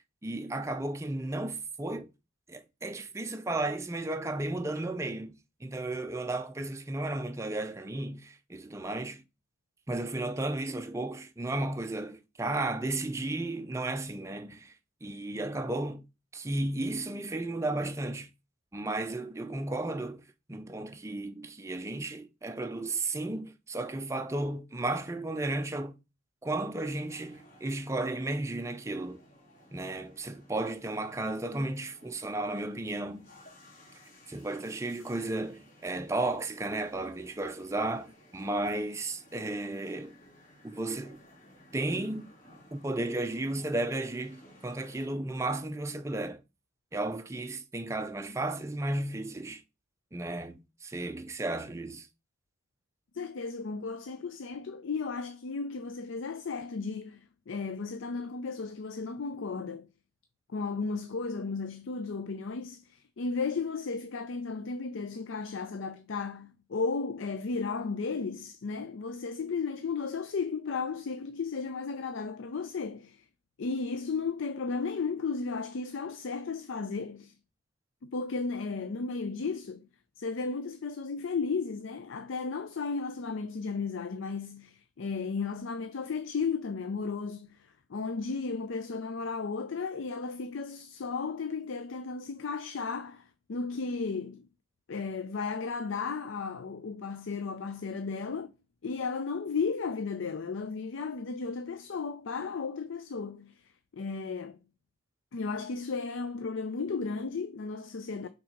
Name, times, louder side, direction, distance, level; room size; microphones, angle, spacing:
voice 1, 0.2-2.1 2.5-5.3 5.6-9.2 9.9-14.7 15.0-16.0 16.3-18.3 18.7-20.2 20.5-25.9 26.4-29.2 29.7-33.3 34.3-40.1 40.6-41.2 41.7-42.3 42.7-46.4 46.9-49.6 50.1-52.1, right 2 dB, 15° right, 0.4 m, -34 dB
sound 1, 26.8-45.1, equal, 45° left, 3.1 m, -58 dB
voice 2, 53.1-59.9 60.5-73.2 73.6-77.3 78.0-79.9 80.2-94.5 94.9-98.5 98.8-103.6 103.9-104.6 105.3-108.3, left 4 dB, 65° left, 0.4 m, -34 dB
5.8 x 3.7 x 5.1 m
head